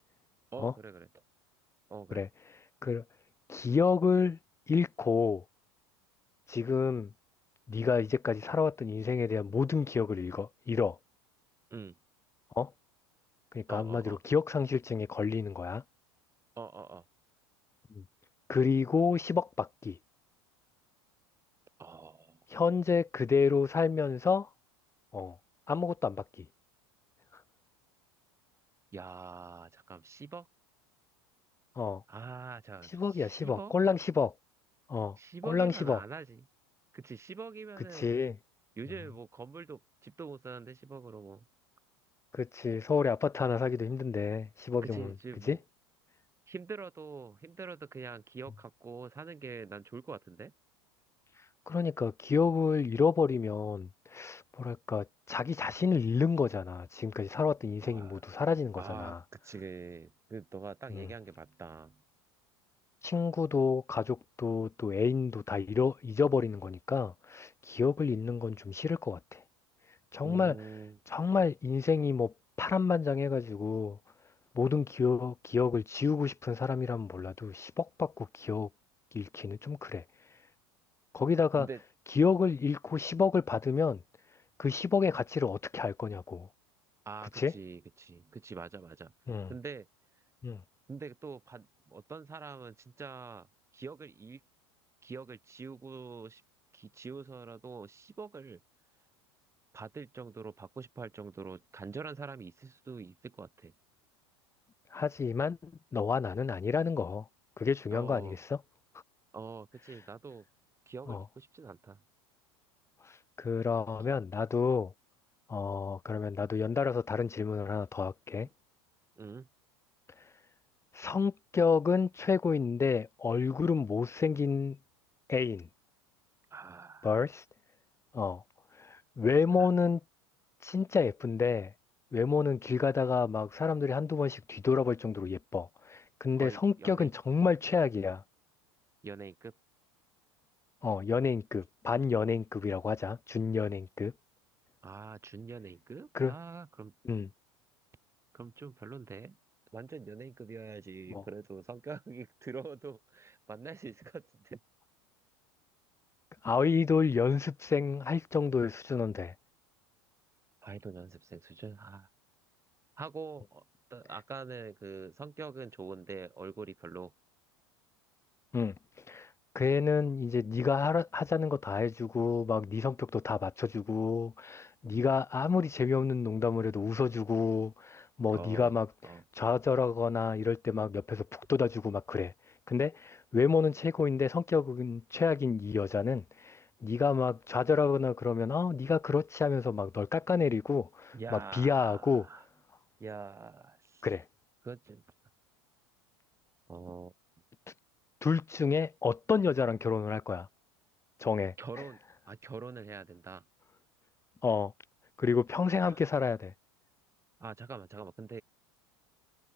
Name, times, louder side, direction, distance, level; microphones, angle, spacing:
voice 1, 0.5-1.1 1.9-2.2 11.7-12.0 13.7-14.2 16.6-17.0 21.8-22.4 28.9-30.5 32.1-33.8 35.2-36.5 36.9-38.1 38.8-41.5 44.8-45.6 46.5-50.5 57.8-58.2 58.8-62.0 70.2-71.0 81.6-81.8 87.1-89.1 89.5-89.9 90.9-93.5 93.7-94.4 95.0-96.4 96.7-98.6 99.7-103.7 107.9-108.4 109.3-110.4 110.9-112.0 119.2-119.5 126.5-127.2 129.5-129.7 136.4-137.1 139.0-139.5 144.8-146.9 148.3-149.4 149.7-154.6 160.6-162.1 163.0-163.6 163.9-167.1 174.9-175.1 178.3-178.7 179.0-179.2 191.1-192.4 193.0-194.1 194.6-195.0 196.7-197.1 201.6-202.0 202.3-203.4 205.8-206.0 207.4-208.4, right 5 dB, 20° right, 3.9 m, -45 dB
voice 2, 3.5-4.4 4.7-5.4 6.5-7.1 7.7-11.0 12.5-12.7 13.5-15.8 18.5-20.0 22.5-24.5 25.1-25.4 25.7-26.4 27.3-27.4 31.8-32.0 32.8-34.3 34.9-35.2 35.4-36.0 37.9-38.3 42.3-45.1 45.4-45.6 51.4-59.2 61.0-61.1 63.0-69.4 70.1-70.6 71.1-74.0 74.5-78.7 79.1-80.4 81.1-81.7 82.1-84.0 84.6-86.5 87.3-87.5 89.3-89.5 90.4-90.6 104.9-107.2 107.6-108.6 111.1-111.2 113.0-114.9 115.5-118.5 120.2-120.3 120.9-124.8 125.3-125.7 127.0-127.4 128.1-128.4 128.7-130.0 130.6-131.7 132.1-138.2 140.8-144.1 146.1-146.3 147.1-147.3 151.1-151.2 156.4-159.3 168.5-168.7 169.1-178.9 179.3-192.2 194.0-194.2 198.2-200.5 201.2-201.5 204.4-204.7 205.2-206.5, left 5 dB, 20° left, 1.0 m, -30 dB
hypercardioid pair, 85°, 14 cm